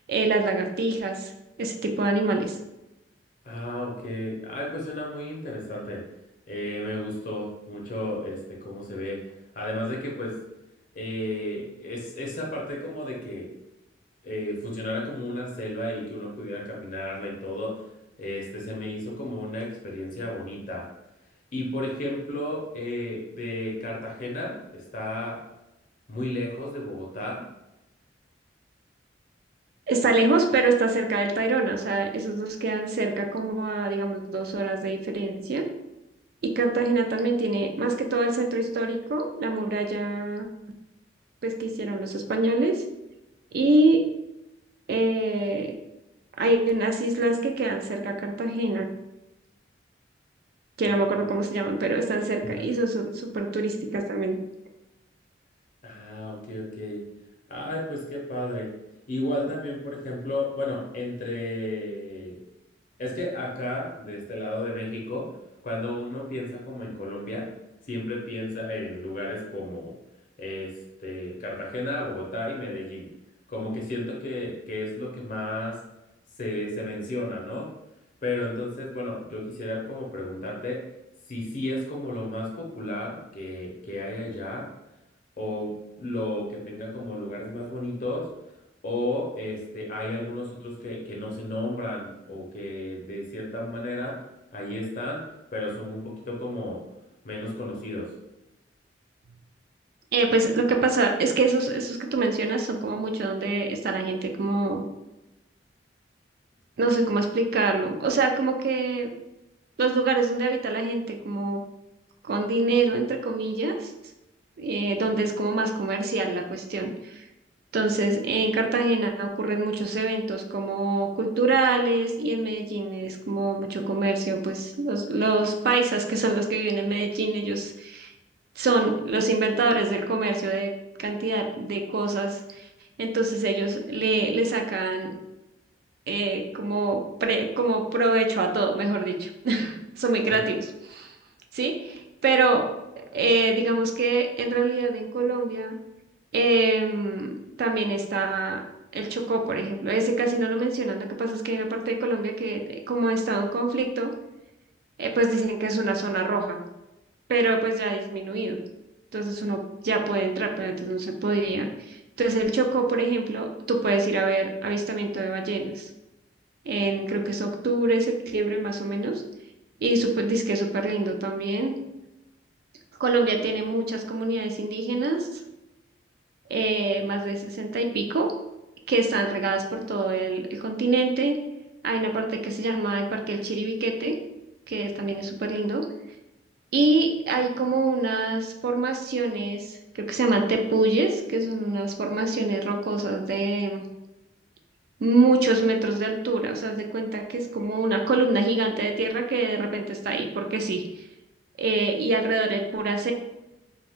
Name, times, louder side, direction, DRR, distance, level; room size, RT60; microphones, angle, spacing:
voice 1, 0.1-1.3 1.6-2.6 29.9-35.6 36.4-40.5 41.4-42.7 43.5-44.0 44.9-45.8 46.4-48.9 50.8-54.4 100.1-104.8 106.8-109.1 109.8-111.6 112.2-113.9 114.6-117.1 117.7-128.1 128.6-130.7 131.0-132.6 133.0-135.1 136.1-141.1 141.5-142.6 143.0-145.8 146.3-147.3 147.6-148.6 148.9-154.1 155.0-156.6 157.3-158.6 159.1-165.9 166.7-169.2 169.8-171.7 173.0-175.4 176.5-178.3 178.9-181.4 181.8-184.1 184.7-185.8 186.7-193.8 195.0-200.8 201.6-203.1, right 3 dB, 60° right, 4 dB, 0.4 m, -25 dB
voice 2, 3.4-6.0 6.5-9.2 9.5-10.4 10.9-13.5 14.2-17.7 18.2-20.8 21.5-25.4 26.1-27.4 50.9-51.0 52.5-52.6 55.8-57.0 57.5-58.7 59.1-62.4 63.0-65.3 65.6-67.5 67.9-69.9 70.4-70.7 71.0-73.1 73.5-75.8 76.4-77.7 78.2-80.8 81.3-84.7 85.4-85.7 86.0-88.3 88.8-94.2 94.5-95.2 95.5-96.8 97.2-98.1 140.3-140.4, left 1 dB, 50° left, -2 dB, 0.6 m, -33 dB
2.5 x 2.3 x 3.4 m, 0.93 s
head